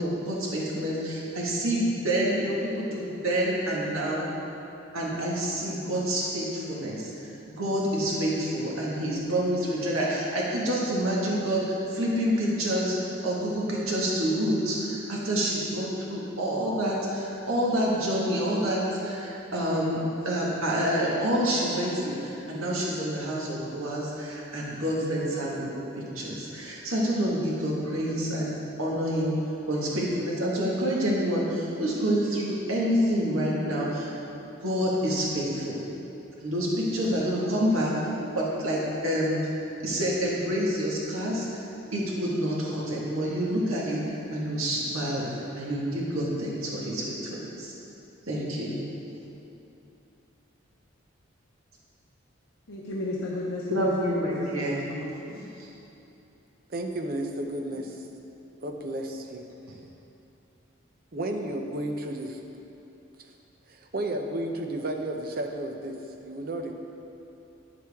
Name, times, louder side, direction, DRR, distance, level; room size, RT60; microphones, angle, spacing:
voice 1, 0.0-4.3 4.9-7.3 7.6-29.3 29.7-34.1 34.6-35.8 36.4-37.9 38.4-39.4 39.8-41.5 41.9-47.7 48.3-48.8 53.7-54.8 55.6-55.7, equal, 90° right, -5 dB, 1.7 m, -28 dB
voice 2, 52.7-55.0, left 2 dB, 75° left, -4 dB, 0.8 m, -33 dB
voice 3, 56.7-58.0 58.6-59.5 61.1-62.4 63.2-63.3 63.7-66.7, right 1 dB, 45° right, 4 dB, 0.6 m, -33 dB
9.3 x 7.5 x 3.6 m, 2.9 s
head